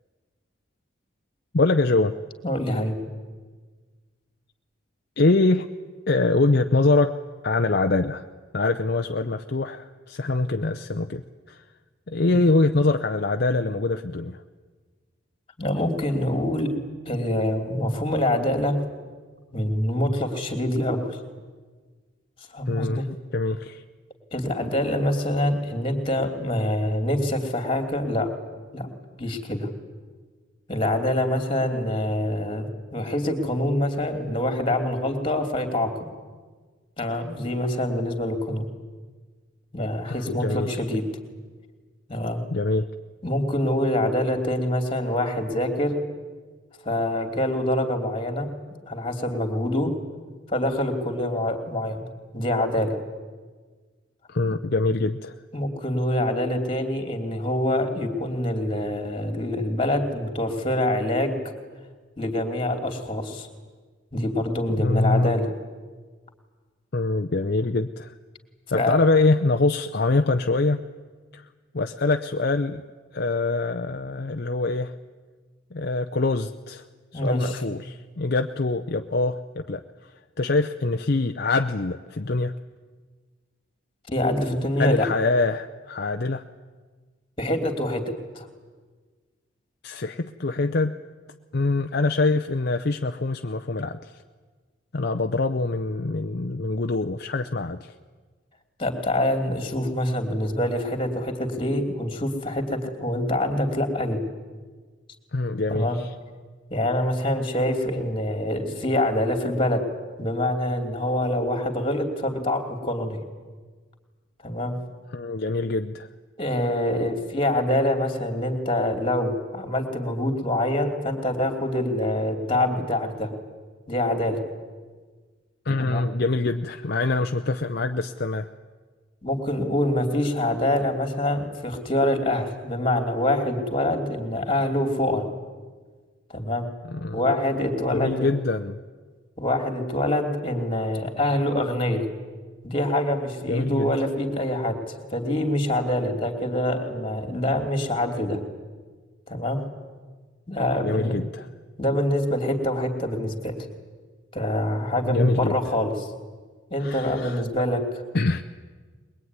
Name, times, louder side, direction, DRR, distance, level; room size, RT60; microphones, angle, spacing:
voice 1, 1.5-2.1 5.2-5.7 6.1-7.2 7.4-8.3 8.5-11.6 12.1-14.4 22.7-23.0 23.3-23.8 40.1-40.7 42.5-42.9 54.3-55.3 64.8-65.4 66.9-68.2 68.7-70.8 71.3-71.5 71.7-72.8 73.1-74.9 75.7-76.9 77.1-82.5 84.8-86.4 89.8-91.0 91.5-94.2 94.9-97.9 105.3-106.1 115.1-116.1 125.7-128.5 136.9-137.2 137.9-138.8 143.5-144.0 150.8-151.5 155.0-155.6 156.8-157.4 158.1-158.4, left 3 dB, 50° left, 7 dB, 0.7 m, -24 dB
voice 2, 2.4-3.0 12.3-12.4 15.6-16.7 17.1-18.8 19.5-21.2 22.5-23.0 24.3-28.3 28.7-28.9 29.2-29.7 30.7-35.9 37.0-38.7 39.7-41.0 42.1-42.4 43.2-45.9 46.8-48.5 48.9-49.9 50.5-52.0 52.3-53.0 54.4-54.6 55.5-61.3 62.2-63.5 64.1-65.5 68.7-69.0 77.1-77.6 84.1-85.0 87.4-88.4 98.8-104.2 105.7-106.0 106.7-109.8 110.2-113.2 114.4-114.8 116.4-123.3 123.9-124.4 125.8-126.0 129.2-135.3 136.3-136.7 137.1-138.3 139.4-142.0 142.6-148.4 149.3-149.6 150.5-151.2 151.8-153.6 154.3-155.9 156.7-157.8, left 1 dB, 25° left, 4 dB, 3.0 m, -25 dB
22.0 x 22.0 x 9.6 m, 1.4 s
head